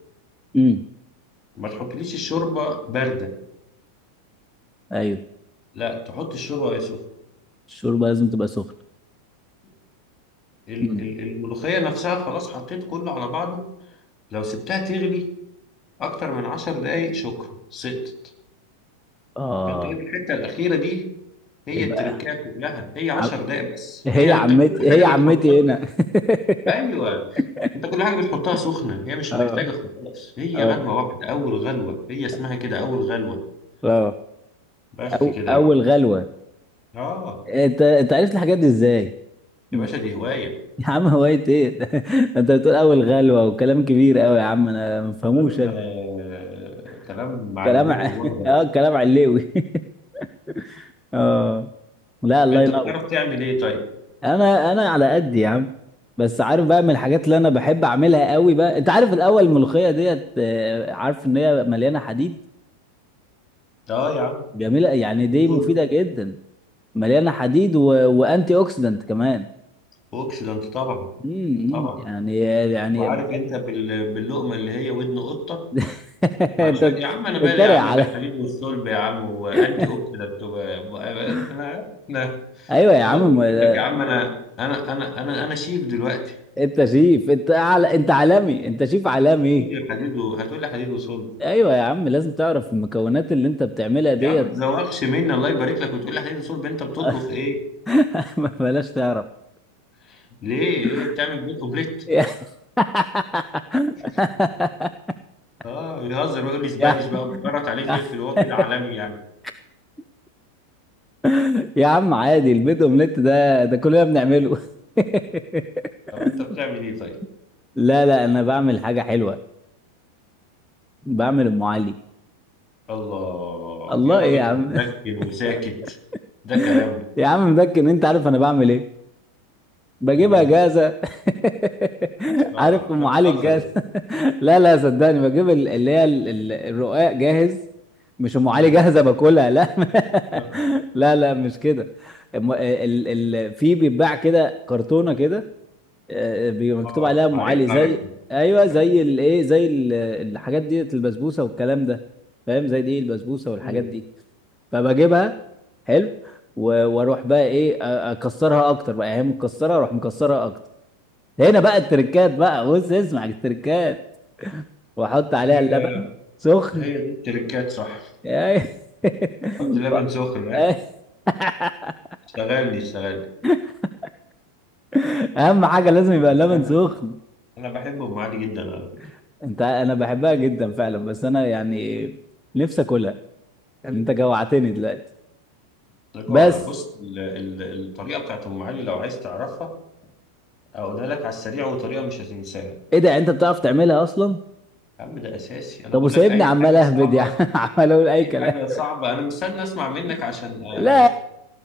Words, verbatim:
امم ما تحطليش الشوربه بارده. ايوه. لا، تحط الشوربه وهي سخنه. الشوربه لازم تبقى سخنه. ال- امم ال- الملوخيه نفسها خلاص حطيت كله على بعضه. لو سبتها تغلي اكتر من عشر دقايق شكرا ستت. حط لك اه. الحته الاخيره دي، هي يبقى التركات كلها، هي عم... عشر دقايق بس، هي هي انت كل عمتي، هي حاجه عمتي بتحطها. هنا. ايوه، انت كل حاجه بتحطها سخنه، هي مش محتاجه اه. خلاص، هي اه. غلوه واحده، اول غلوه، هي اسمها كده اول غلوه. اه. بس أو كده يا اول باشا. غلوه. اه انت انت عرفت الحاجات دي ازاي؟ يا باشا، دي هوايه. يا عم هواية ايه؟ انت بتقول اول غلوة وكلام كبير قوي يا عم، انا ما بفهموش كلام انا. آه، كلام كلام ع... معلمينه اه بره. كلام علوي. اه. لا الله انت ينور. بتعرف تعمل ايه طيب؟ انا انا على قد يا عم. بس عارف بقى من الحاجات اللي انا بحب اعملها قوي بقى، انت عارف الاول الملوخية ديت، آه، عارف ان هي مليانة حديد. اه يا عم. جميلة يعني، دي مفيدة جدا. مليانة حديد و... وانتي اوكسيدنت كمان. اوكسيدنت طبعا. امم طبعا. يعني يعني وعارف انت بال- باللقمه اللي هي ودن قطه. انت عشان يا عم انا مالي يا بتتريق عم على. بالحليب والصلب يا عم وانتي اوكسيدنت و- و- احنا احنا ايوه يا عم، بقول لك يا ما- عم، انا انا انا انا انا شيف دلوقتي. انت شيف، انت أعلى، انت عالمي، انت شيف هتقول عالمي. لي حديد و- هتقول لي حديد وصلب. ايوه يا عم، لازم تعرف المكونات اللي انت بتعملها يا عم ما ديت. تزوقش مني الله يبارك لك وتقول لي حديد وصلب، انت بتطبخ ايه؟ بلاش تعرف. ليه ايه بتعمل بيت اومليت؟ اه بيهزر ويقول لي اسبانيش يا بقى وبيكرت عليه فلفل وهو كده عالمي يعني. يا عم عادي، البيض اومليت ده ده كلنا بنعمله. طب انت بتعمل ايه طيب؟ لا لا، انا بعمل حاجه حلوه. بعمل ام علي. الله، يا الله ايه يا راجل عم؟ مدكن وساكت، ده كلام. يا عم مدكن، انت عارف انا بعمل ايه؟ بجيبها مم. جاهزه. عارف اه ام انت علي بتهزر. الجاهزه؟ لا لا صدقني، بجيب ال- اللي هي ال- ال- الرقاق جاهز. مش ام علي مم. جاهزه باكلها، لا. لا لا مش كده. أم- ال ال في بيتباع كده كرتونه كده، آه، بيبقى مكتوب عليها اه ام علي، عارف زي. عارف. ايوه زي الايه، زي ال- الحاجات دي، البسبوسه والكلام ده. فاهم؟ زي دي البسبوسه والحاجات مم. دي. فبجيبها. حلو. و- واروح بقى ايه، أ- اكسرها اكتر بقى، هي مكسره اروح مكسرها اكتر. هنا بقى التركات بقى، بص اسمع التركات. واحط عليها هي اللبن سخن. هي دي التركات صح. حط لبن سخن ها. اشتغلني اشتغلني. اهم حاجه لازم يبقى اللبن انا سخن. انا بحب ام علي جدا على فكره. انت انا بحبها جدا فعلا، بس انا يعني نفسي اكلها. يعني انت جوعتني دلوقتي. بس. بص، ال- ال- الطريقه بتاعت ام علي لو عايز تعرفها اقولها لك على السريع، وطريقه مش هتنساها. ايه ده، انت بتعرف تعملها اصلا؟ يا عم ده اساسي، انا طب بقول لك وسايبني اي عمال حاجه اهبد يعني. صعبه. عمال اقول اي اي كلام. حاجه صعبه انا مستني اسمع منك عشان لا. آه،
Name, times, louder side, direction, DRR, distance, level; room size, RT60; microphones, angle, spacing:
voice 1, 1.6-3.3 5.7-7.0 10.7-13.7 14.3-15.3 16.0-18.0 19.7-21.1 21.7-25.6 26.7-27.3 27.8-33.4 35.0-35.6 36.9-37.4 39.7-40.5 45.2-48.5 52.5-53.8 63.9-64.4 65.3-65.7 70.1-71.0 71.7-72.0 72.9-75.6 76.6-82.7 83.0-86.4 89.6-91.3 94.2-97.6 100.1-101.9 105.6-109.2 116.1-117.2 122.9-126.0 126.4-127.0 130.2-130.5 132.5-133.6 138.5-138.8 140.3-140.6 146.8-147.9 148.7-148.8 153.6-153.8 165.5-166.0 166.7-168.1 169.6-170.6 172.4-173.3 176.5-176.7 177.6-178.9 186.1-189.7 190.7-192.8 195.0-197.3 198.2-201.1, left 3 dB, 25° left, 6 dB, 3.2 m, -26 dB
voice 2, 4.9-5.2 7.7-8.6 10.8-11.0 19.4-20.0 21.8-22.1 23.2-23.3 24.1-25.8 26.3-26.4 27.4-27.7 29.3-29.7 30.6-30.8 33.8-34.1 35.2-36.3 37.5-39.1 39.7-39.9 40.8-45.7 47.6-49.7 50.1-50.3 50.6-51.7 52.2-52.9 54.2-55.7 56.2-62.4 64.6-66.4 66.9-69.5 71.2-73.2 75.7-77.0 77.4-78.1 79.5-79.9 81.3-81.5 82.7-83.8 86.6-89.6 91.4-94.5 97.0-97.2 97.9-99.2 101.0-101.1 102.1-102.4 102.8-104.9 106.8-107.0 107.9-108.0 108.4-108.5 111.2-114.6 115.0-115.2 115.5-115.6 116.2-116.5 117.8-119.4 121.1-121.9 123.9-124.8 126.5-126.8 127.2-128.8 130.0-133.6 134.1-137.6 138.2-145.4 146.1-148.0 148.3-152.0 152.5-154.0 154.7-155.3 155.9-160.5 161.4-164.0 164.4-164.7 165.0-166.1 166.4-166.9 168.2-168.7 169.0-170.0 170.5-170.8 171.3-171.9 173.4-173.7 174.9-177.1 179.4-182.1 182.5-183.1 183.8-185.0 186.3-186.5 192.9-194.4 195.9-198.8 200.7-201.1, left 1 dB, 5° left, 8 dB, 0.6 m, -18 dB
17.5 x 6.6 x 8.2 m, 0.82 s
figure-of-eight pair, 90°, 0 cm